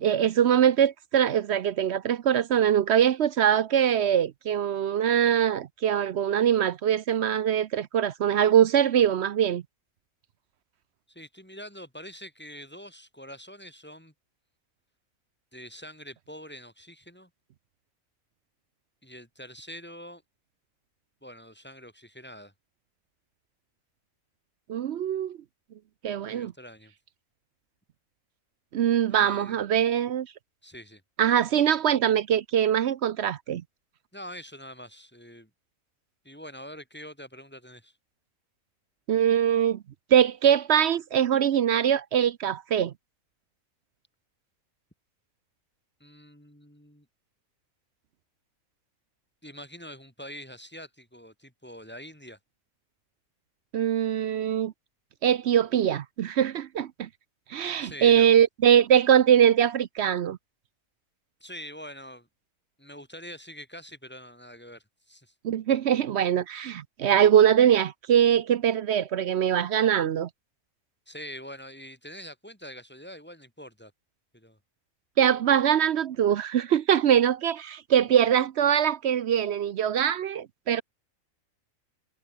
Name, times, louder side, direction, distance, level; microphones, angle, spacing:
voice 1, 0.0-9.6 24.7-25.4 26.0-26.5 28.7-30.3 31.2-33.6 39.1-39.8 40.1-42.9 53.7-54.7 55.2-57.1 57.5-60.4 65.4-70.3 75.2-80.8, right 9 dB, 60° right, 0.8 m, -22 dB
voice 2, 11.1-14.1 15.5-17.3 19.0-20.2 21.2-22.5 26.2-26.9 29.1-29.6 30.6-31.0 34.1-35.5 36.2-37.9 46.0-47.1 49.4-52.4 57.8-58.4 61.4-62.3 62.8-65.3 71.1-73.9 74.3-74.6, equal, 5° left, 6.7 m, -44 dB
omnidirectional pair, 1.5 m